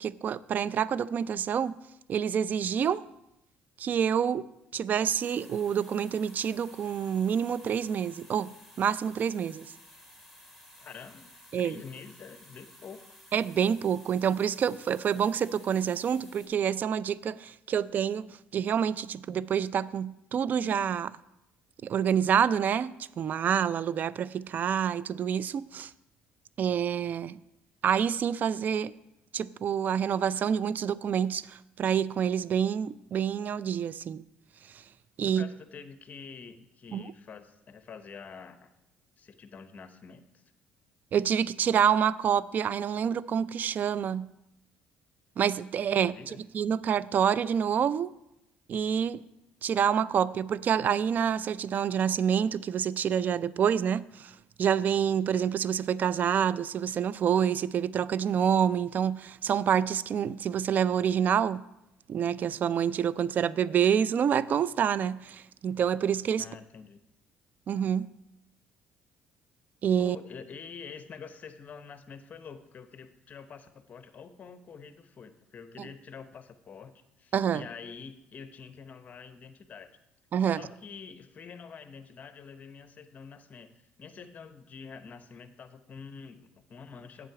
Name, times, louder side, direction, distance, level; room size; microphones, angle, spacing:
voice 1, 0.0-1.8 2.1-3.0 3.8-4.4 4.7-9.7 11.5-11.8 13.3-18.3 18.5-21.1 21.8-25.9 26.6-27.4 27.8-28.9 29.3-34.2 34.7-34.8 35.2-35.5 36.9-37.0 41.1-44.3 45.4-48.1 48.7-49.2 49.6-61.6 62.1-66.5 67.7-68.1 69.8-70.2 75.8-75.9 77.3-77.6 80.3-80.6, right 8 dB, 50° right, 0.4 m, -27 dB
Endless Shower Delta w, 5.2-16.5, left 1 dB, 5° right, 2.7 m, -54 dB
voice 2, 10.8-11.3 11.6-13.2 35.2-38.7 39.2-40.4 45.9-46.4 66.4-67.0 70.0-80.0 80.4-87.3, left 6 dB, 40° left, 0.9 m, -46 dB
8.3 x 7.6 x 4.7 m
supercardioid pair, 90°, 4 cm